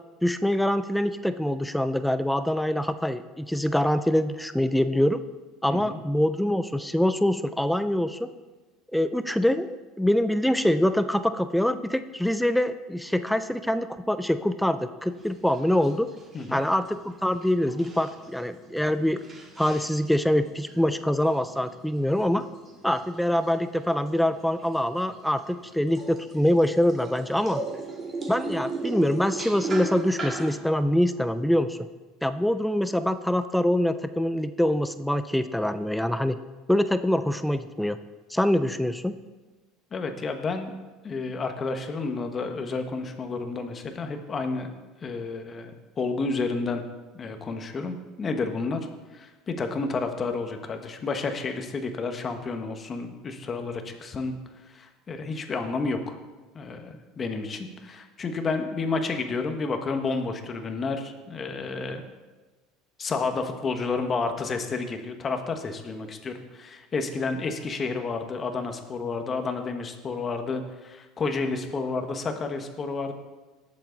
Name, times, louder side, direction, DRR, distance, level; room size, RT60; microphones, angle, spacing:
voice 1, 0.2-5.2 5.6-8.3 8.9-16.1 16.5-19.2 19.6-22.4 22.8-27.6 28.3-31.8 32.2-36.4 36.7-38.0 38.3-39.1, left 1 dB, ahead, 11 dB, 0.4 m, -24 dB
sound 1, 15.1-30.6, right 3 dB, 30° right, 2.3 m, -39 dB
voice 2, 39.9-40.7 41.0-44.7 45.0-46.8 47.1-48.9 49.1-54.3 54.7-56.2 56.5-62.0 63.0-73.2, left 4 dB, 25° left, 6 dB, 1.3 m, -30 dB
18.5 x 7.5 x 4.0 m, 1.3 s
supercardioid pair, 130°, 0 cm